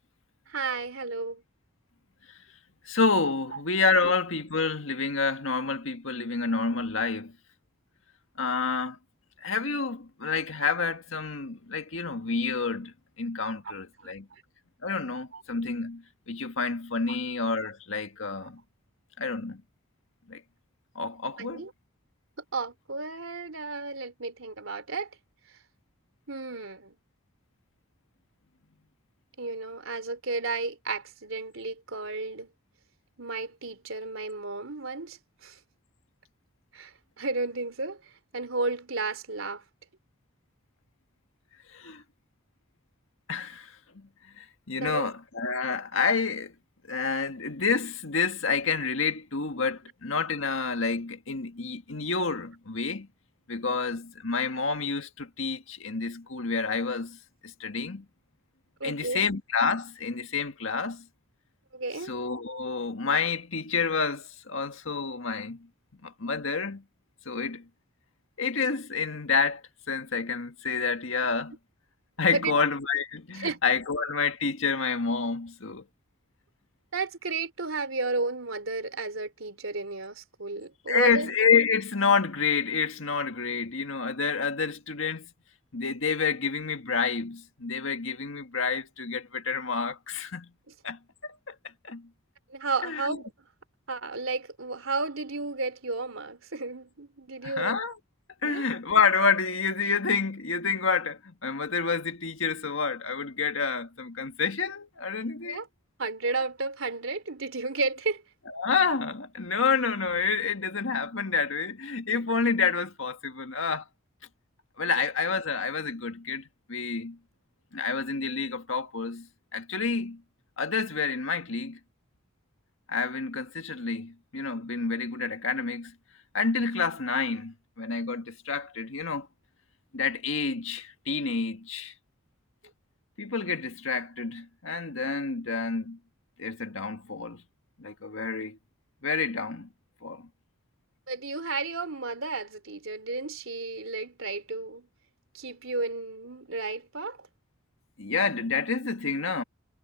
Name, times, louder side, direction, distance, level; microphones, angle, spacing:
voice 1, 0.5-1.4 13.7-13.8 15.3-15.4 21.4-21.7 22.5-25.1 26.3-26.9 29.4-32.5 33.2-35.6 36.7-38.0 38.3-39.6 44.8-45.1 58.8-59.2 61.7-62.1 72.3-72.6 73.3-73.6 76.9-81.3 92.5-93.3 93.9-97.8 98.4-98.6 105.5-105.6 106.0-108.2 114.9-115.0 141.1-144.9 145.3-147.2, right 3 dB, 75° right, 3.7 m, -33 dB
voice 2, 2.8-7.3 8.4-9.0 9.4-14.3 14.8-18.6 19.2-19.6 20.3-20.4 21.0-21.6 41.7-42.0 43.3-44.1 44.4-46.5 46.8-53.1 53.5-57.2 57.4-58.1 58.8-61.1 62.0-65.7 66.0-66.8 67.3-67.7 68.4-69.6 69.9-71.6 72.2-75.8 80.9-85.3 85.7-90.5 90.8-91.6 91.8-92.1 92.8-93.2 97.4-98.0 98.4-105.6 108.5-113.9 114.8-116.4 116.7-117.2 117.7-119.3 119.5-120.2 120.6-121.8 122.9-125.9 126.3-129.3 129.9-131.9 133.2-136.0 136.4-137.4 137.8-138.6 139.0-139.7 140.0-140.3 148.0-149.4, left 5 dB, 70° left, 1.7 m, -29 dB
head